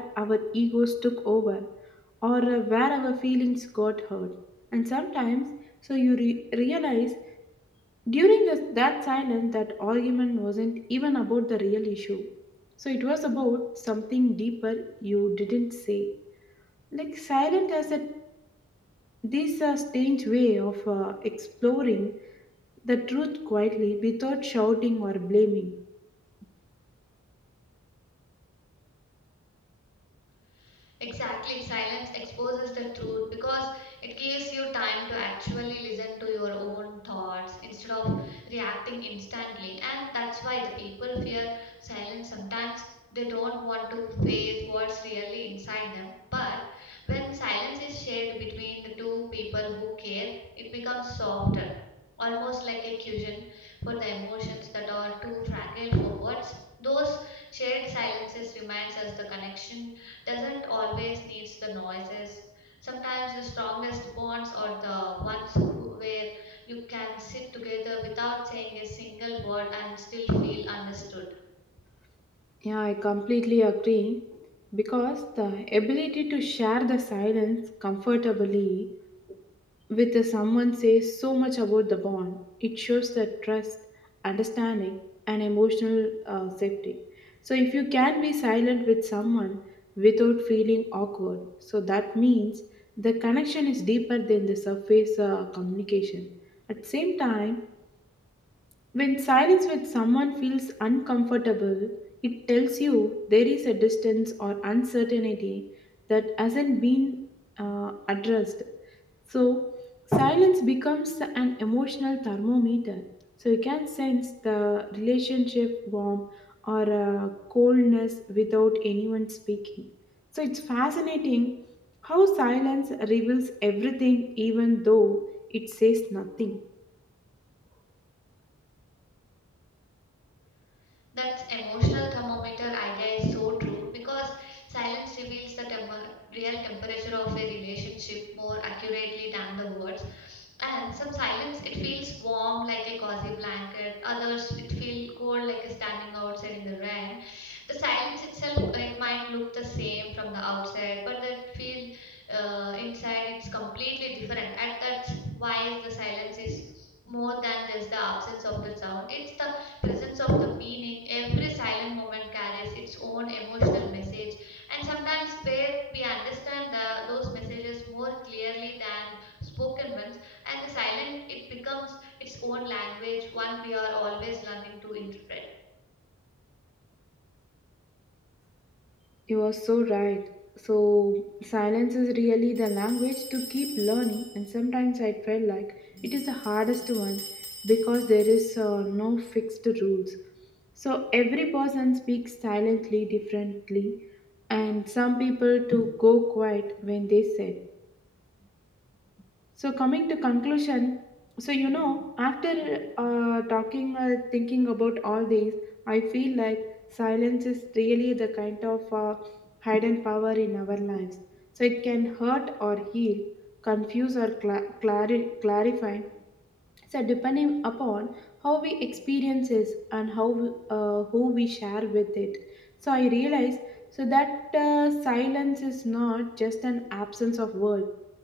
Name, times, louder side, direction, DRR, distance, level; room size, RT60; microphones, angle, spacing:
voice 1, 0.0-1.7 2.2-4.3 4.7-5.5 5.9-7.1 8.1-12.3 12.8-16.1 16.9-18.0 19.2-21.3 21.6-22.1 22.8-25.7 72.6-74.2 74.7-78.9 79.9-83.7 84.2-85.0 85.3-86.9 87.5-89.6 90.0-91.4 91.7-92.5 93.0-96.2 96.9-97.6 98.9-101.9 102.2-105.6 106.1-107.2 107.6-108.7 109.3-109.6 110.1-113.0 113.4-116.2 116.6-119.6 120.3-121.6 122.0-125.2 125.5-126.6 179.3-180.2 180.7-185.6 186.0-187.2 187.6-190.1 190.8-193.9 194.5-197.5 199.6-201.0 201.4-205.5 205.9-206.6 207.0-209.2 209.6-211.1 211.6-213.2 213.6-216.0 216.9-218.1 218.4-222.4 222.9-223.6 224.0-227.8, left 1 dB, ahead, 0 dB, 1.7 m, -25 dB
voice 2, 31.0-42.8 43.1-50.3 50.6-51.6 52.2-71.2 131.1-175.4, left 2 dB, 50° left, 2 dB, 4.3 m, -32 dB
sound 1, 182.5-184.5 186.0-188.9, equal, 25° right, 4.1 m, -41 dB
12.5 x 12.0 x 9.6 m, 0.93 s
head